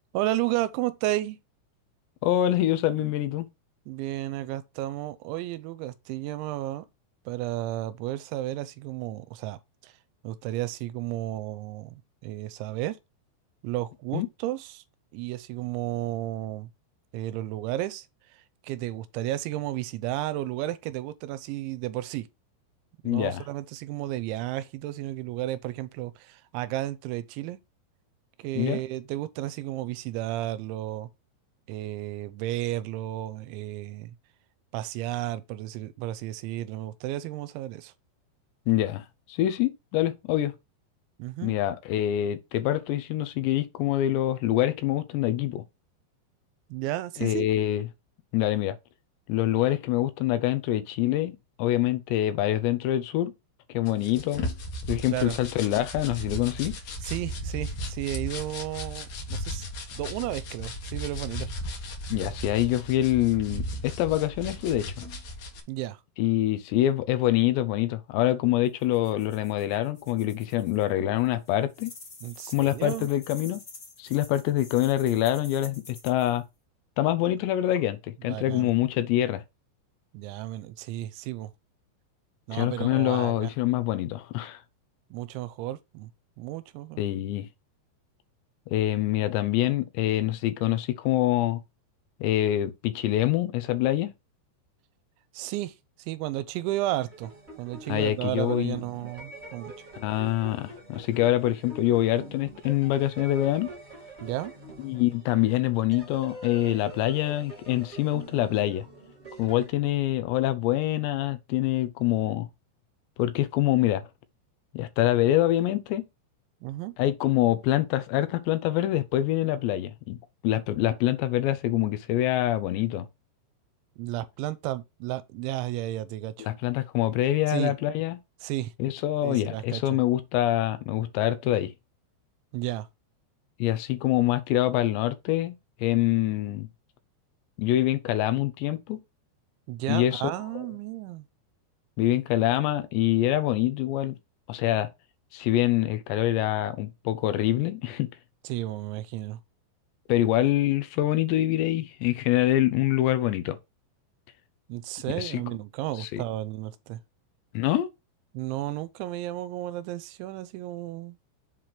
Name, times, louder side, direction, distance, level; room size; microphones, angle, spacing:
voice 1, 0.1-1.4 3.9-6.9 7.3-9.9 10.2-13.0 13.6-14.8 15.1-16.7 17.1-22.3 23.0-27.6 28.4-31.1 31.7-34.2 34.7-37.9 41.2-41.6 46.7-47.5 55.1-55.4 57.0-59.6 59.9-61.5 65.7-66.0 72.2-73.1 78.2-78.7 80.1-81.5 82.5-83.5 85.1-86.1 86.4-87.0 95.3-97.3 97.6-99.7 104.2-104.5 116.6-116.9 124.0-126.5 127.5-127.7 128.4-128.7 129.2-130.0 132.5-132.9 139.7-141.3 148.4-149.4 154.7-157.0 158.3-161.2, right 15 dB, 85° right, 3.0 m, -33 dB
voice 2, 2.2-3.5 14.1-14.3 23.0-23.4 28.6-28.8 38.7-40.5 41.4-45.6 47.2-47.8 48.3-48.8 49.3-53.3 53.7-54.5 54.9-56.8 62.1-64.9 66.2-71.9 72.5-73.6 74.0-76.4 77.0-79.4 82.5-84.6 87.0-87.5 88.7-91.6 92.2-94.1 97.9-98.8 100.0-103.7 104.8-108.8 109.4-112.5 113.2-114.0 114.7-116.0 117.0-120.2 120.4-123.1 126.4-128.2 128.8-131.7 133.6-136.7 137.6-139.0 139.9-140.2 140.6-140.7 142.0-144.1 144.5-144.9 145.3-148.1 150.1-153.6 155.2-155.4 156.0-156.2 157.5-157.9, left 14 dB, 80° left, 2.8 m, -25 dB
sound 1, 53.9-65.6, equal, 55° left, 2.2 m, -36 dB
sound 2, 68.6-70.9 71.2-76.4, left 3 dB, 35° left, 1.7 m, -48 dB
sound 3, 96.9-109.7, right 1 dB, 50° right, 0.7 m, -45 dB
7.6 x 3.3 x 5.9 m
omnidirectional pair, 5.3 m